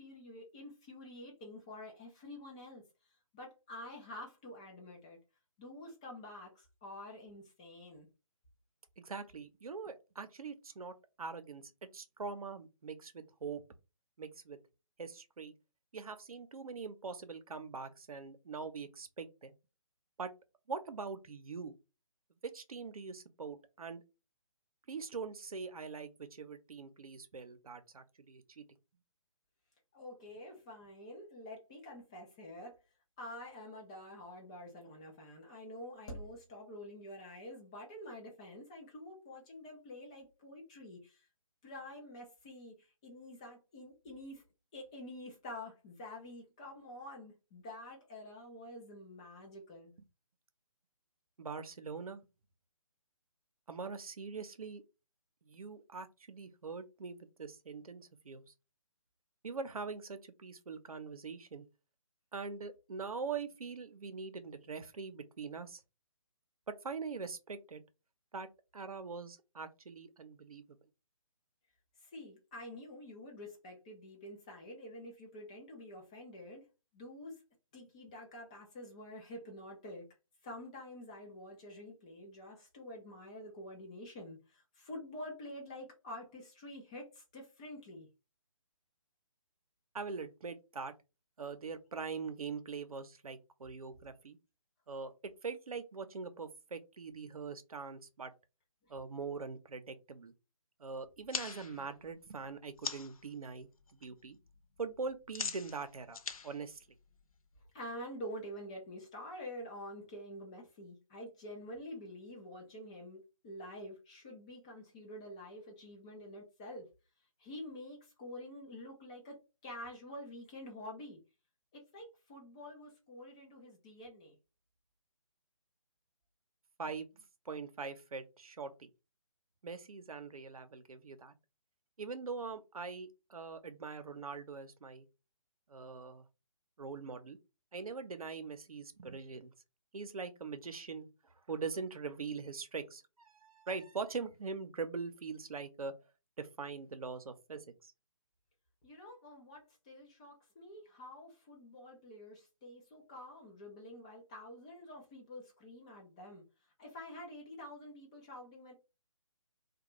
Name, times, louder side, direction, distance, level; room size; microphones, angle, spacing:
voice 1, 0.0-2.8 3.3-5.2 5.6-8.1 29.9-32.8 33.2-41.3 41.6-44.4 44.7-49.9 72.0-76.7 76.9-77.4 77.7-80.1 80.4-88.1 107.7-116.9 117.4-119.4 119.6-121.2 121.7-124.4 148.8-156.4 156.8-158.7, left 1 dB, 10° left, 0.3 m, -48 dB
voice 2, 9.0-13.6 14.2-14.6 15.0-15.5 15.9-19.5 20.2-20.3 20.7-21.7 22.4-24.0 24.9-28.6 51.4-52.2 53.7-54.8 55.5-58.4 59.4-61.7 62.3-65.8 66.8-67.8 68.3-68.5 68.7-70.8 89.9-90.9 91.4-94.4 94.9-98.3 98.9-100.3 100.8-104.4 104.8-106.8 126.8-127.1 127.5-128.9 129.6-131.3 132.0-135.1 135.7-136.3 136.8-137.4 137.7-139.5 139.9-146.0 146.4-147.9, right 5 dB, 85° right, 0.6 m, -43 dB
sound 1, 101.1-103.2 103.6-104.1 104.3-107.6, left 5 dB, 85° left, 0.4 m, -43 dB
2.4 x 2.2 x 2.9 m
figure-of-eight pair, 150°, 18 cm